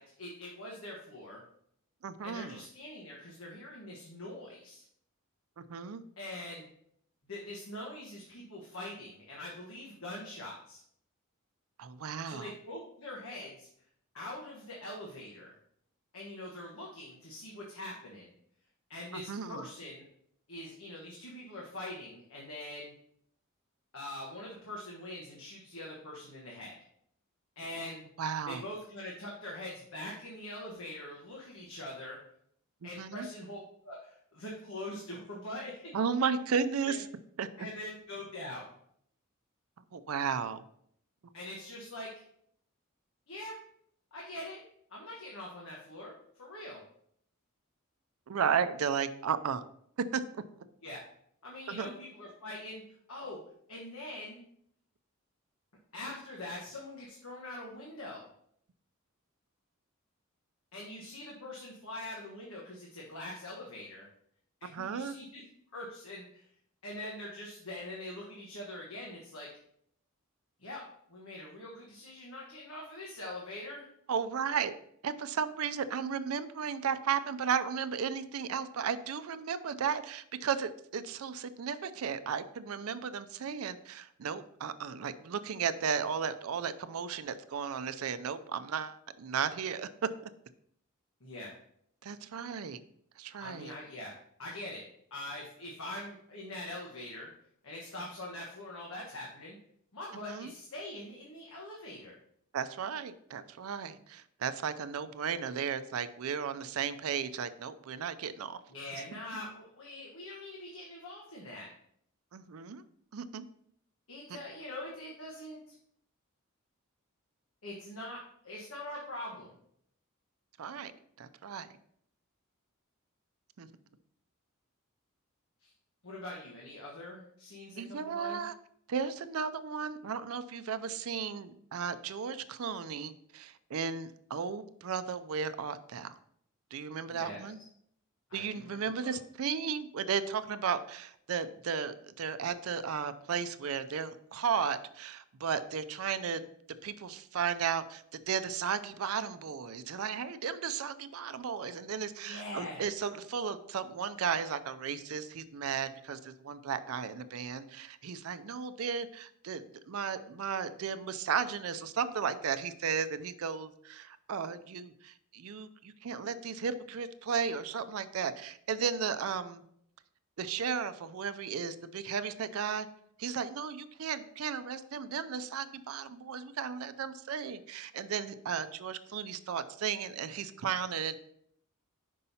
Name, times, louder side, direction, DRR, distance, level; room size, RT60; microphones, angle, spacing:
voice 1, 0.0-1.4 2.2-4.8 6.2-6.7 7.3-10.8 12.2-13.7 14.1-15.5 16.1-18.3 18.9-20.0 20.5-22.9 23.9-26.7 27.6-28.0 28.4-32.2 32.8-35.9 36.8-36.9 37.6-38.6 41.3-42.1 43.3-43.5 44.1-44.6 44.9-46.1 46.4-46.8 50.8-51.0 51.4-52.8 53.1-53.4 53.7-54.4 55.9-58.3 60.7-64.1 64.6-65.4 65.7-66.4 66.8-69.5 70.6-70.8 71.1-73.9 91.2-91.5 93.4-94.1 94.4-94.8 95.1-97.3 97.6-99.6 99.9-102.2 108.7-111.7 114.1-115.6 117.6-118.2 118.4-119.5 125.6-125.7 126.0-128.4 137.1-137.4 138.3-139.1 152.2-152.8, left 1 dB, 85° left, -3 dB, 1.3 m, -43 dB
voice 2, 2.0-2.6 5.6-6.0 11.8-12.5 19.1-19.6 28.2-28.6 32.8-33.3 35.9-37.1 37.4-37.5 39.9-40.6 48.3-49.6 50.1-50.4 51.7-51.9 64.6-65.2 74.1-74.7 75.0-89.9 92.0-92.8 93.2-93.7 100.2-100.5 102.5-108.6 108.9-109.0 112.3-112.8 113.1-113.4 114.3-114.4 120.6-120.9 121.2-121.7 123.6-123.7 127.7-128.5 128.9-136.1 136.7-137.6 138.3-146.4 146.8-169.6 170.4-172.9 173.2-181.2, right 6 dB, 85° right, 13 dB, 0.5 m, -34 dB
5.5 x 5.4 x 4.1 m, 0.68 s
head